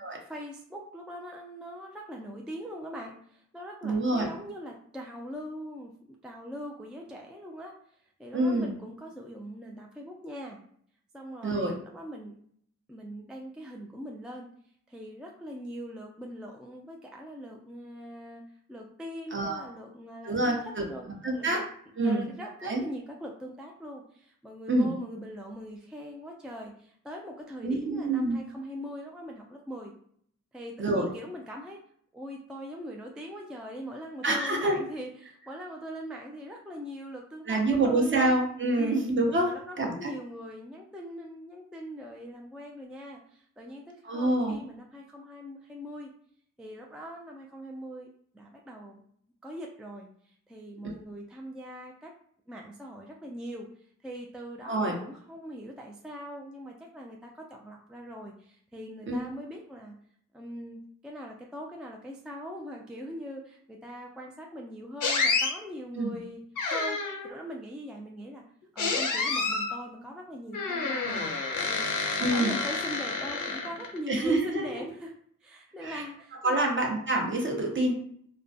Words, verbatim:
Gọi Facebook lúc đó nó nó rất là nổi tiếng luôn á bạn, nó rất là Đúng nó rồi. giống như là trào lưu trào lưu của giới trẻ luôn á. Thì lúc đó mình Ừm. cũng có sử dụng nền tảng Facebook nha, xong rồi Rồi. lúc đó mình mình đăng cái hình của mình lên thì rất là nhiều lượt bình luận với cả là lượt, à, lượt tim Ờ, hay là lượt, gọi là, đúng rồi, yêu thích được, rồi, ờ, tương tác, rất ừm, ờ, rất rất là đấy. nhiều các lượt tương tác luôn. Mọi người vô Ừm. mọi người bình luận, mọi người khen quá trời. Tới một cái thời điểm là năm hai Ừm. không hai mươi lúc đó mình học lớp mười, thì tự nhiên, Rồi. kiểu, mình cảm thấy, ôi, tôi giống người nổi tiếng quá trời đi, mỗi lần mà tôi lên mạng thì mỗi lần mà tôi lên mạng thì rất là nhiều lượt tương Là tác như với một ngôi tôi luôn. sao, ừm, Ừm, đúng không? mà lúc đó Cảm cũng giác nhiều người nhắn tin, ơ, nhắn tin rồi làm quen rồi nha, tự nhiên tới hơn khi Ồ! mà năm hai không hai hai mươi thì lúc đó năm hai không hai mươi đã bắt đầu có dịch rồi, thì Ừm. mọi người tham gia các mạng xã hội rất là nhiều. Thì từ đó mình Rồi. cũng không hiểu tại sao, nhưng mà chắc là người ta có chọn lọc ra rồi, thì người Ừm. ta mới biết là, ừm, cái nào là cái tốt, cái nào là cái xấu và, kiểu như, người ta quan sát mình nhiều hơn và có nhiều Ừm. người hơn. Thì lúc đó mình nghĩ như vậy, mình nghĩ là, ờ, không chỉ là một mình tôi mà có rất là nhiều tham gia vào, thì có phải mình tôi xinh đẹp đâu, cũng có rất nhiều người xinh đẹp, nên là Nó có nên là làm bạn cảm thấy cái sự tự tin?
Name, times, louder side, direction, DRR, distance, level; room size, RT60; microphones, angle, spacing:
voice 1, 0.2-5.9 6.2-10.6 11.1-12.4 12.9-14.5 14.9-18.4 18.7-21.1 21.3-21.6 22.0-29.9 30.5-31.8 32.1-38.3 38.8-39.1 39.4-46.1 46.6-48.1 48.3-49.0 49.4-52.1 52.5-59.9 60.3-68.4 68.7-71.3 71.6-71.9 72.2-75.1 75.4-76.8, equal, ahead, 0 dB, 0.3 m, -41 dB
voice 2, 3.8-4.3 8.3-8.7 11.4-11.7 19.3-19.7 20.2-20.8 21.2-21.6 22.0-22.2 22.6-22.8 24.7-24.9 27.6-28.4 30.8-31.1 34.2-34.8 37.5-39.5 39.8-40.1 44.0-44.6 54.6-54.9 59.1-59.2 66.0-66.1 72.2-72.5 74.1-74.9 75.8-76.0 76.4-77.9, right 2 dB, 35° right, 1 dB, 0.7 m, -26 dB
sound 1, 65.0-65.5 66.6-67.3 68.8-69.8 70.5-74.0, left 4 dB, 65° left, 0.6 m, -29 dB
2.2 x 2.1 x 2.6 m, 0.64 s
supercardioid pair, 45°, 34 cm